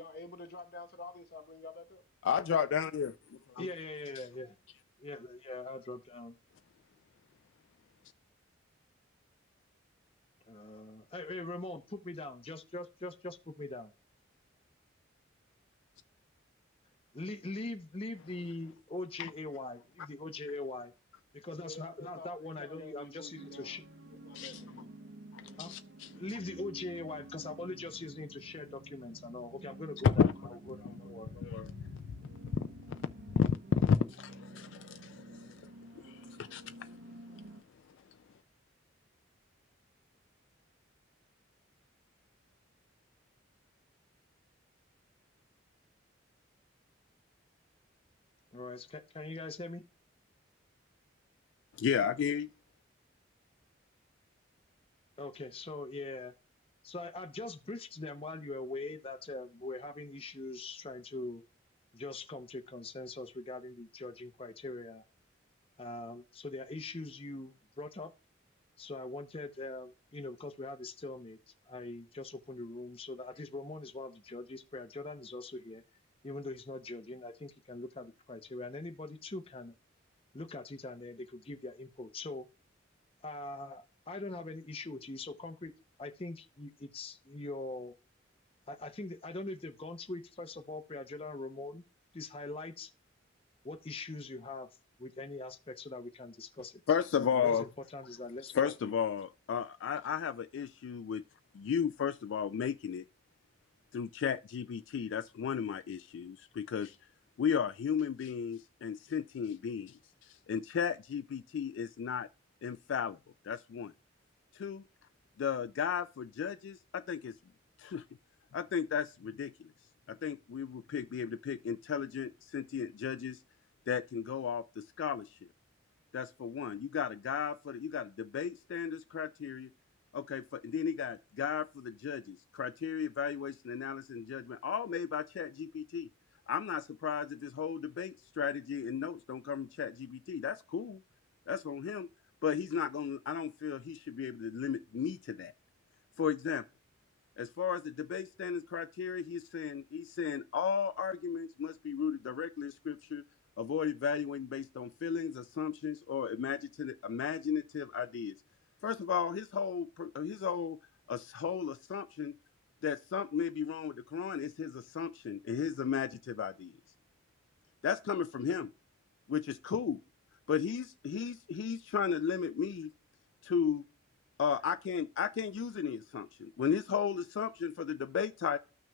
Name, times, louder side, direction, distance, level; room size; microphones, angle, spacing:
voice 1, 0.0-2.0 21.6-23.8 24.2-25.0, left 2 dB, 50° left, 1.0 m, -49 dB
voice 2, 2.2-3.7 4.2-4.3 19.2-19.3 24.3-24.6 25.3-26.1 30.0-30.3 30.8-31.0 31.4-32.0 32.9-33.0 33.4-35.7 36.0-36.9 51.8-52.5 96.9-97.7 98.5-101.2 101.5-103.0 103.9-107.0 107.4-112.3 112.6-113.2 113.4-113.9 114.5-114.8 115.4-117.4 117.8-118.0 118.5-119.5 120.1-123.4 123.9-125.4 126.1-129.7 130.1-136.1 136.5-141.0 141.5-142.1 142.4-145.5 146.2-146.6 147.4-153.2 153.6-158.3 158.8-160.8 161.1-162.3 162.8-166.7 167.8-168.7 169.3-170.0 170.5-172.9 173.4-173.8 174.4-178.6, left 7 dB, 70° left, 0.3 m, -34 dB
voice 3, 3.6-4.5 5.0-6.4 10.5-13.9 17.1-20.9 21.3-23.8 25.6-25.7 26.1-30.2 30.5-31.3 48.5-49.8 55.2-56.3 56.8-61.4 61.9-65.0 65.8-68.1 68.8-71.4 71.7-75.8 76.2-79.7 80.3-82.4 83.2-85.7 86.0-88.0 88.7-91.8 92.1-92.9 93.6-94.7 95.0-96.8 97.4-98.9, left 2 dB, 30° left, 0.6 m, -42 dB
sound 1, 23.3-37.6, right 2 dB, 60° right, 0.8 m, -51 dB
13.5 x 6.0 x 2.3 m
head